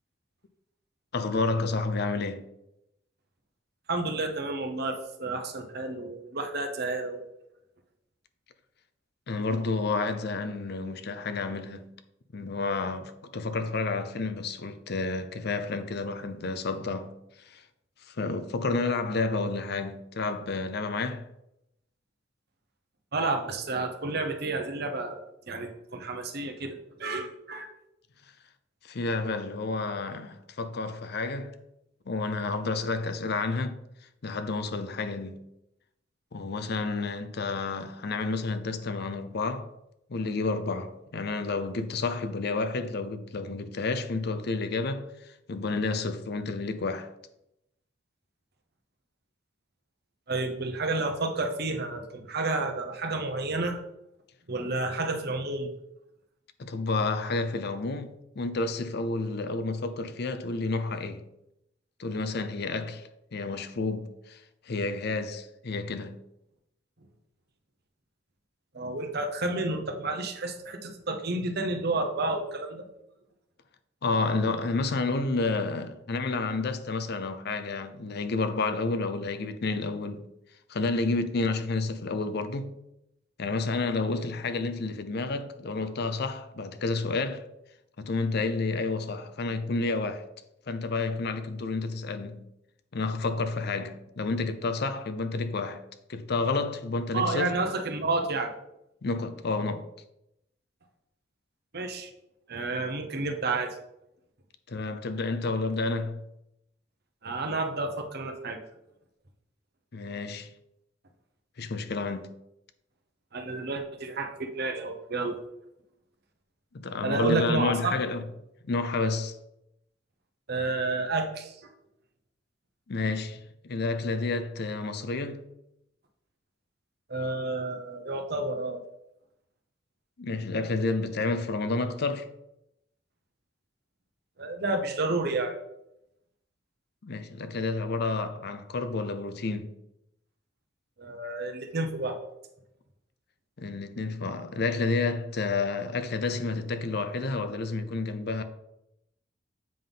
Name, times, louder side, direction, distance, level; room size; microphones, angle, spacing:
voice 1, 1.1-2.5 9.3-11.9 12.3-17.2 17.4-17.6 18.1-21.2 28.8-31.6 32.1-33.8 34.2-35.5 36.3-39.7 40.1-47.1 56.6-61.2 62.0-66.2 74.0-80.3 80.7-82.7 83.4-87.5 88.0-90.3 90.7-92.4 92.9-95.8 96.1-97.5 99.0-99.9 104.7-106.2 109.9-110.5 111.6-112.3 116.7-118.2 118.6-119.4 122.9-125.4 130.2-132.3 137.0-139.8 143.6-148.4, left 3 dB, 60° left, 0.6 m, -30 dB
voice 2, 3.9-7.2 23.1-25.2 25.5-27.7 50.3-53.8 54.5-55.7 68.7-72.8 97.1-98.5 101.7-102.1 102.5-103.7 107.2-108.6 113.3-115.4 117.0-118.0 120.5-121.7 127.1-128.8 134.4-135.5 141.0-142.2, right 2 dB, 60° right, 1.0 m, -30 dB
7.7 x 3.6 x 5.6 m
head